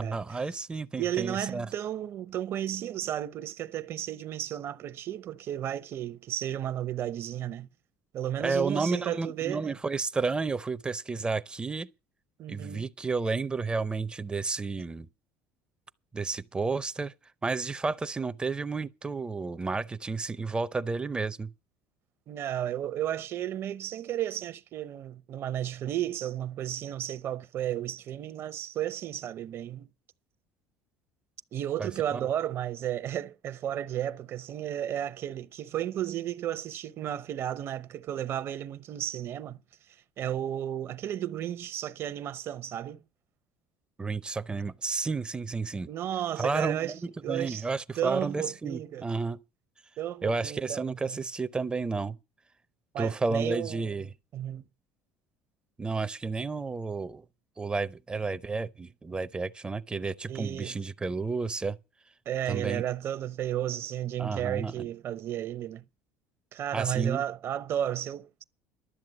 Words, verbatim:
Não, aí sim, E tem, ele tem não é essa. tão, tão conhecido, sabe? Por isso que até pensei de mencionar para ti, porque vai que, que seja uma novidadezinha, né? Pelo menos É, o um, nome assim, não, para tu não me ver. foi estranho, eu fui pesquisar aqui e vi Uhum. que eu lembro realmente desse, desse pôster, mas de fato assim, não teve muito marketing assim, em volta dele mesmo. Não, eu, eu achei ele meio que sem querer, assim, acho que numa Netflix, alguma coisa assim, não sei qual que foi o streaming, mas foi assim, sabe? Bem. E outro Vai que ser eu uma... adoro, mas é, é, é fora de época, assim, é, é aquele que foi inclusive que eu assisti com meu afilhado na época que eu levava ele muito no cinema. É o aquele do Grinch, só que é animação, sabe? Grinch, só que anima... Sim, sim, sim, sim. Nossa, cara, Falaram eu acho, muito eu bem, acho eu acho que falaram tão desse filme. fofinho, cara. Aham. Tão Eu acho que fofinho, esse eu tão nunca fofinho. assisti também, não. Tô Mas falando nem aí o. de. Uhum. Não, acho que nem o, o live, é live, ac- live action, né? Que ele é tipo um bichinho Isso. de pelúcia É, ele também. era todo feioso, assim, o Jim Carrey Aham. que fazia ele, né? Cara, mas eu Assim, a- adoro. Se eu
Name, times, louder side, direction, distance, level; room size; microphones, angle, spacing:
voice 1, 0.0-1.7 8.4-11.9 12.5-15.1 16.1-17.1 17.4-21.5 31.8-32.2 44.0-45.9 46.4-47.0 47.3-49.4 50.2-52.2 53.0-54.1 55.8-57.2 57.6-61.8 62.5-62.8 64.2-64.9 66.7-67.2, right 4 dB, 15° right, 0.6 m, -31 dB
voice 2, 1.0-7.7 8.1-9.7 12.4-12.9 22.3-29.9 31.5-39.6 40.2-43.0 45.9-47.6 47.9-49.1 50.0-51.2 52.9-53.9 54.3-54.6 60.3-60.8 62.3-65.8 66.5-68.4, right 11 dB, 45° right, 0.8 m, -33 dB
12.5 x 7.6 x 7.6 m
supercardioid pair, 115°, 6 cm